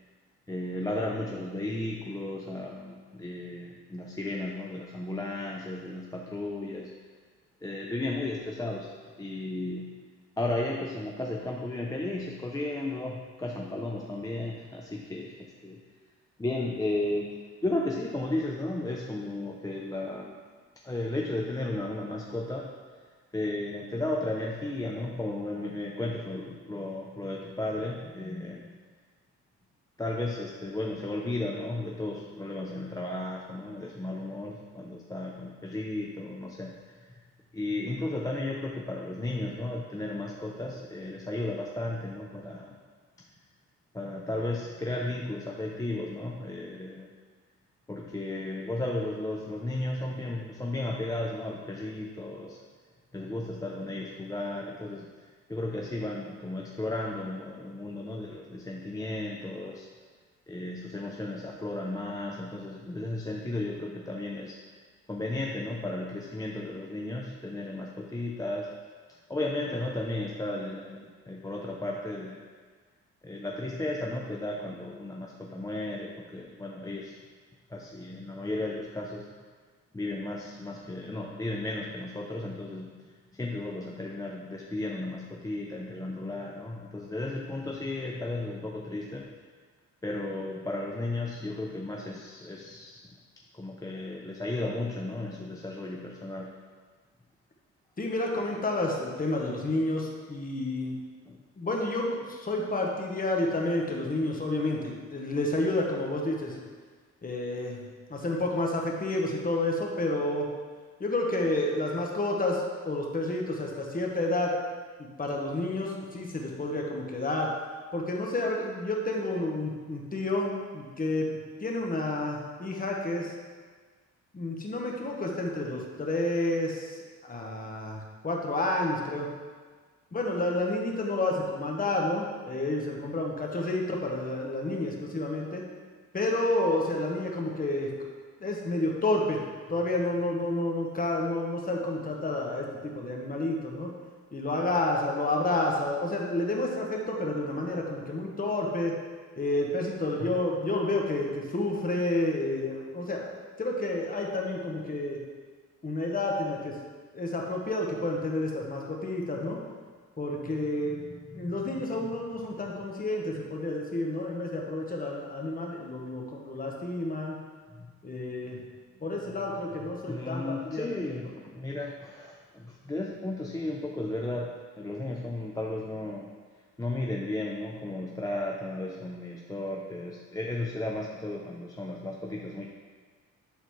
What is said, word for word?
eh, ladran mucho los vehículos, a, de, las sirenas, ¿no? De las ambulancias, de las patrullas. Eh, vivían muy estresados y ahora ya pues en la casa del campo viven felices, corriendo, cazan palomas también, así que este, bien, eh, yo creo que sí, como dices, ¿no? Es como que la, el hecho de tener una, una mascota te, te da otra energía, ¿no? Como me, me cuentas lo, lo, lo de tu padre, eh, tal vez este, bueno, se olvida, ¿no? De todos sus problemas en el trabajo, ¿no? De su mal humor cuando está con el perrito, no sé. Y incluso también yo creo que para los niños, ¿no? Tener mascotas eh, les ayuda bastante, ¿no? Para, para tal vez crear vínculos afectivos, ¿no? Eh, porque vos sabes, los, los, los niños son bien, son bien apegados, ¿no? A los perritos, les gusta estar con ellos, jugar, entonces yo creo que así van como explorando el mundo, ¿no? De los de sentimientos, eh, sus emociones afloran más, entonces en ese sentido yo creo que también es conveniente, ¿no? Para el crecimiento de los niños tener mascotitas. Obviamente, ¿no? También está el, el, por otra parte eh, la tristeza, ¿no? Que da cuando una mascota muere, porque bueno, ellos casi en la mayoría de los casos viven más, más que, no, viven menos que nosotros, entonces siempre vamos a terminar despidiendo una mascotita, enterrándola, ¿no? Entonces desde ese punto sí tal vez es un poco triste, pero para los niños yo creo que más es, es como que les ayuda mucho, ¿no? En su desarrollo personal. Sí, mira, comentabas el tema de los niños y bueno, yo soy partidario también que los niños obviamente les ayuda, como vos dices, eh, a ser un poco más afectivos y todo eso, pero yo creo que las mascotas o los perritos hasta cierta edad para los niños sí se les podría como quedar, porque no sé, yo tengo un, un tío que tiene una hija que es, si no me equivoco, está entre los tres a cuatro años, creo. Bueno, la, la niñita no lo hace por maldad, ¿no? Eh, ellos se le compraron un cachorrito para la, la niña exclusivamente, pero, o sea, la niña como que es medio torpe, todavía no, no, no, no, no, no, no sabe cómo tratar a este tipo de animalitos, ¿no? Y lo agacha, lo abraza, o sea, le demuestra afecto, pero de una manera como que muy torpe. Eh, el perrito, yo, yo veo que, que sufre, eh, o sea, creo que hay también como que una edad en la que es, es apropiado que puedan tener estas mascotitas, ¿no? Porque los niños aún no, no son tan conscientes, se podría decir, ¿no? En vez de aprovechar al animal, lo, lo, lo lastiman. Eh, por ese lado creo que no soy tan... Mm, sí, mira, desde ese punto sí, un poco es verdad. Los niños son, tal vez no... no miden bien, ¿no? Cómo los tratan, a veces son muy torpes. Eso se da más que todo cuando son las mascotitas muy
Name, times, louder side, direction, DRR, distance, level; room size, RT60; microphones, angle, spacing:
voice 1, 0.5-6.9 7.6-8.9 9.2-10.0 10.4-15.8 16.4-17.3 17.6-20.3 20.8-22.7 23.3-28.7 30.0-37.0 37.5-42.8 43.9-47.1 47.9-52.6 53.1-59.9 60.5-64.6 65.1-68.7 69.3-72.4 73.2-77.2 77.7-79.3 79.9-89.3 90.0-93.0 93.5-96.5 101.3-101.4 150.2-150.5 160.8-161.7 167.7-167.9 169.0-169.6 170.1-176.3 176.8-182.7, left 2 dB, 10° left, -1 dB, 0.6 m, -34 dB
voice 2, 98.0-101.0 101.6-106.6 107.2-107.8 108.1-110.5 111.0-114.5 115.0-117.5 117.9-123.3 124.3-129.3 130.1-135.6 136.1-137.9 138.4-139.4 139.7-143.9 144.3-148.9 149.4-153.2 153.6-155.2 155.8-156.7 157.1-159.6 160.2-160.9 161.3-167.4 168.0-168.6 169.0-171.1, left 2 dB, 30° left, 0 dB, 1.3 m, -30 dB
11.5 x 4.0 x 3.2 m, 1.5 s
cardioid pair, 90°, 30 cm